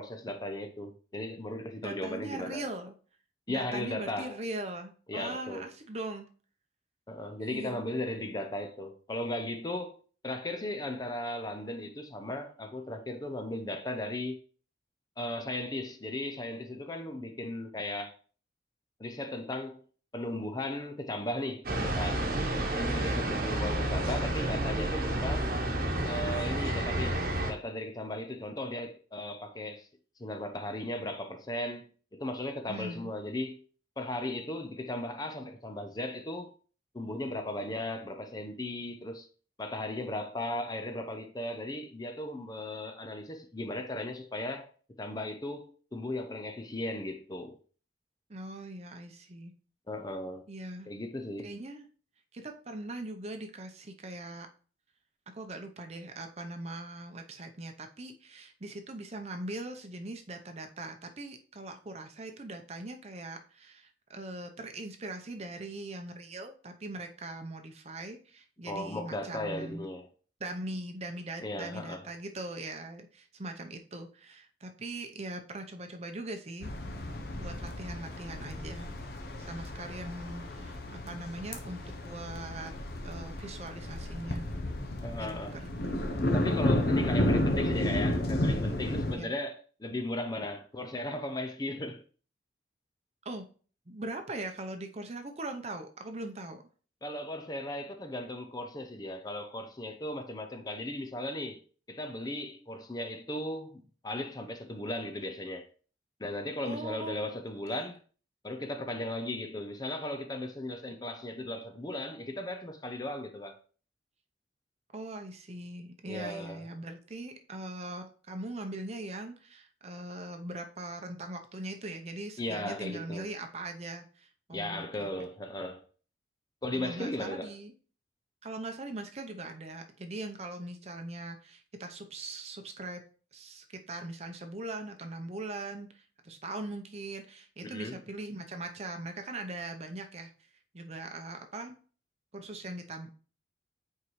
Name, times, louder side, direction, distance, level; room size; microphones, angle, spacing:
voice 1, 0.0-2.7 3.5-4.4 5.1-5.7 7.1-10.0 10.2-14.4 15.2-18.2 19.0-19.8 20.1-22.3 22.8-25.5 26.0-29.9 30.2-33.6 34.0-36.5 36.9-39.3 39.6-44.7 45.0-47.6 49.9-50.4 50.9-51.5 68.7-70.1 71.4-72.1 85.0-85.6 86.3-92.0 97.0-101.6 101.9-105.7 106.2-108.0 108.4-113.6 116.1-116.7 122.4-123.3 124.5-125.8 126.6-127.5 137.6-138.0, left 1 dB, 20° left, 0.6 m, -36 dB
voice 2, 1.8-2.9 3.5-6.3 7.4-7.8 23.0-23.3 32.7-33.1 48.3-49.5 50.5-50.9 51.4-51.9 52.3-54.5 55.3-69.9 70.4-76.7 77.4-78.9 79.5-82.7 83.0-84.5 85.2-85.7 89.1-89.3 93.2-93.4 93.9-96.6 106.6-107.4 107.7-107.8 114.9-125.2 126.7-127.7 128.4-133.0 133.3-140.3 140.7-141.8 142.3-143.1, right 2 dB, 35° right, 0.7 m, -41 dB
sound 1, 21.6-27.5, right 1 dB, 55° right, 1.1 m, -30 dB
sound 2, 76.6-89.2, left 1 dB, 60° left, 0.9 m, -32 dB
8.5 x 4.6 x 3.2 m
head